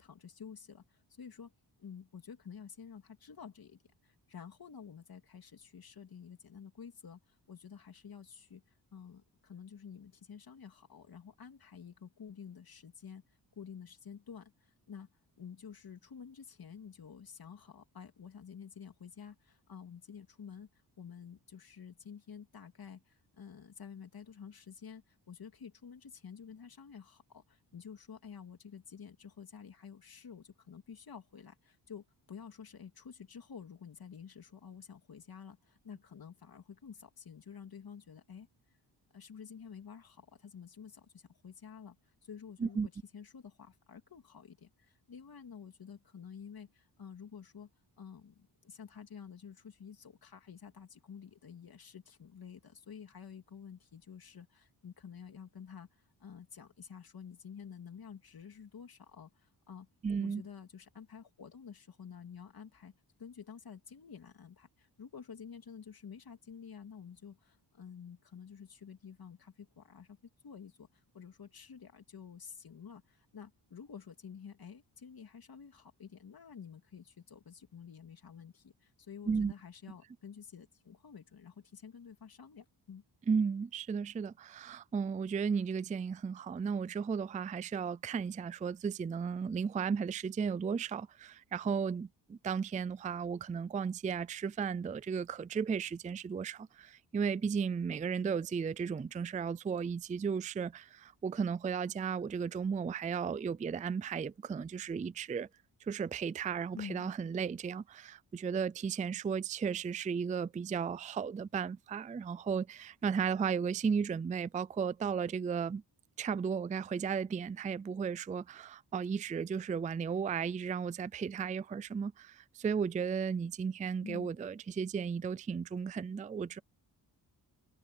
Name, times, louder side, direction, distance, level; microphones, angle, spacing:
voice 1, 0.0-1.5 1.8-15.1 15.4-20.7 21.0-38.5 39.1-47.7 48.0-59.9 60.2-62.9 63.2-70.2 70.4-83.0 106.7-107.1 124.0-124.3, left 7 dB, 55° left, 3.2 m, -50 dB
voice 2, 60.0-60.4 79.3-79.5 83.3-105.5 105.9-115.8 116.2-126.6, right 6 dB, 20° right, 0.3 m, -35 dB
wide cardioid pair, 140°, 43 cm